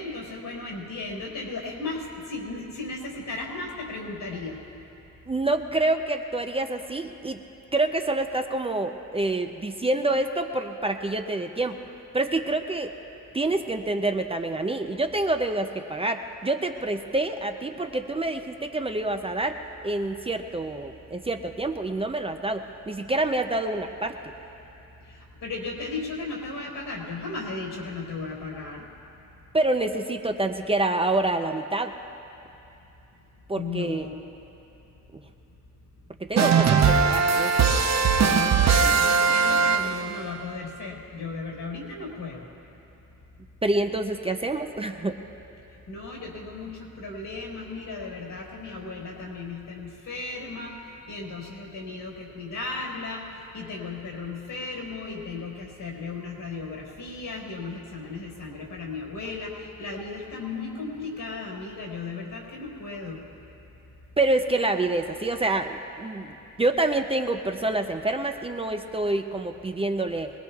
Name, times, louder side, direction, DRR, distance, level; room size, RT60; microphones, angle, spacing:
voice 1, 0.0-4.6 25.4-28.8 33.5-34.2 38.2-42.5 45.9-50.7 51.1-53.2 53.5-63.2, left 3 dB, 90° left, -2 dB, 4.2 m, -35 dB
voice 2, 5.3-7.4 7.7-11.8 12.1-12.9 13.3-24.2 29.5-31.9 33.5-34.1 36.2-37.6 43.6-45.2 64.2-70.3, right 2 dB, 20° right, 5 dB, 0.5 m, -27 dB
sound 1, 36.4-40.2, right 6 dB, 55° right, 0.7 m, -20 dB
24.0 x 20.5 x 2.4 m, 2.9 s
wide cardioid pair, 170°, 32 cm